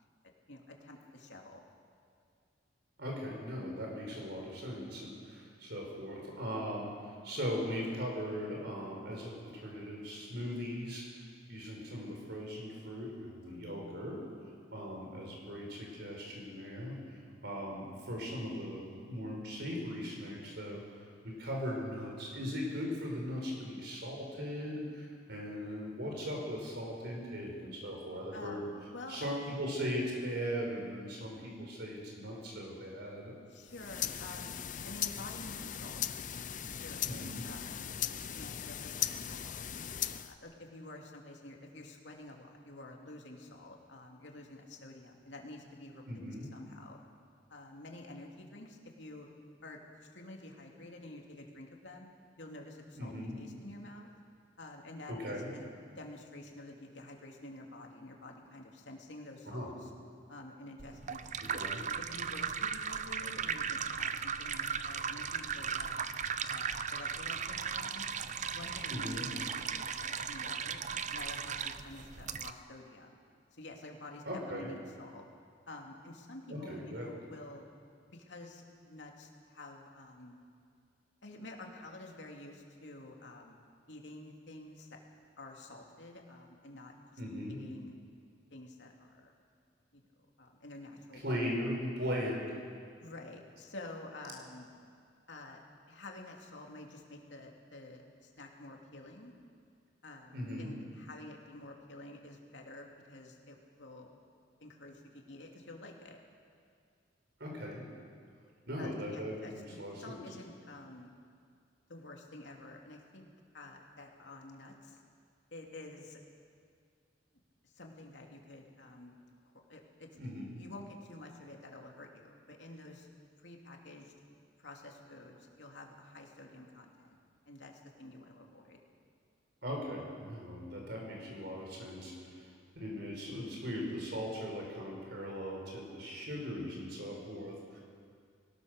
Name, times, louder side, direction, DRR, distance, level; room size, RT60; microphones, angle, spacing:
voice 1, 0.5-1.6 13.5-13.8 28.3-29.3 33.5-34.6 34.8-36.1 36.8-39.5 40.1-47.0 47.5-49.3 49.6-52.1 52.4-54.1 54.6-55.7 55.9-59.9 60.3-61.5 62.1-66.0 66.5-68.1 68.5-69.4 69.9-70.8 71.1-73.1 73.5-75.2 75.7-77.7 78.1-80.4 81.2-83.6 83.9-85.0 85.4-87.2 87.5-87.9 88.5-89.3 89.9-90.1 90.4-91.2 93.0-94.7 95.3-99.3 100.0-104.1 104.6-106.2 108.8-111.1 111.9-113.2 113.5-115.0 115.5-116.2 117.6-119.2 119.4-120.1 120.5-123.1 123.4-124.1 124.6-127.2 127.5-128.8, left 2 dB, 75° left, 1 dB, 2.8 m, -50 dB
voice 2, 3.0-14.2 14.7-20.8 21.2-28.6 29.1-33.3 37.0-37.4 46.1-46.5 53.0-53.3 55.1-55.5 59.5-59.7 61.4-61.9 68.9-69.3 74.3-74.7 76.5-77.1 87.2-87.6 91.2-92.6 100.3-100.7 107.4-107.8 108.7-110.2 120.1-120.6 129.6-137.8, equal, 65° right, -1 dB, 5.5 m, -39 dB
sound 1, 33.7-40.4, left 9 dB, 45° left, 0.6 m, -38 dB
sound 2, 60.8-72.5, right 7 dB, 40° right, 0.7 m, -37 dB
22.0 x 19.0 x 6.7 m, 2.2 s
head